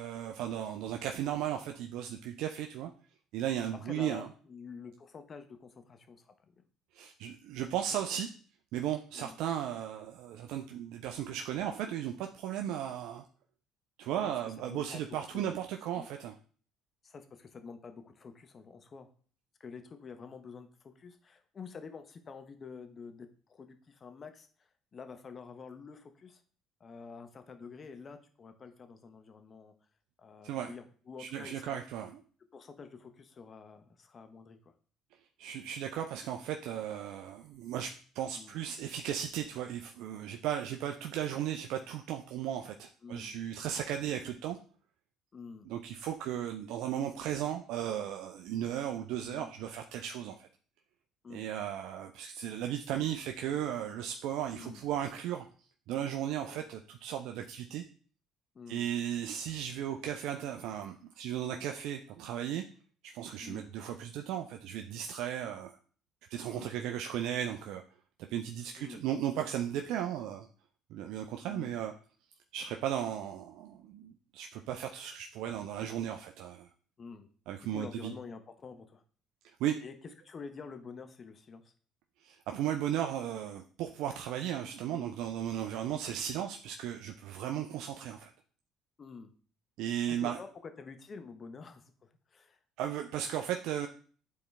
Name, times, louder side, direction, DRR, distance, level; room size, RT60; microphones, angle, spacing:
voice 1, 0.0-2.9 3.3-4.3 6.9-8.3 8.7-13.2 14.0-16.4 30.4-30.7 31.2-32.1 35.4-44.6 45.7-50.5 51.3-55.5 55.9-57.8 58.7-62.6 63.0-65.7 66.3-67.8 68.3-70.5 70.9-71.9 72.5-76.7 77.5-78.1 79.6-79.8 82.2-88.3 89.8-90.4 92.8-93.9, right 10 dB, 70° right, 4 dB, 0.5 m, -36 dB
voice 2, 3.8-6.5 9.1-9.4 14.2-15.0 15.3-15.5 16.0-16.1 17.0-19.1 19.6-26.4 26.8-29.7 30.2-31.8 32.5-34.7 38.3-38.5 43.0-43.4 45.3-45.7 49.2-49.5 51.2-51.5 54.5-54.8 56.5-56.6 58.5-58.9 63.4-63.7 66.5-66.7 68.8-69.0 71.4-71.7 77.0-77.3 77.7-79.0 79.8-79.9 80.2-81.7 84.9-85.2 89.0-89.3 90.1-92.6, left 5 dB, 40° left, 7 dB, 1.1 m, -48 dB
8.4 x 4.2 x 3.4 m, 0.43 s
hypercardioid pair, 70°, 0 cm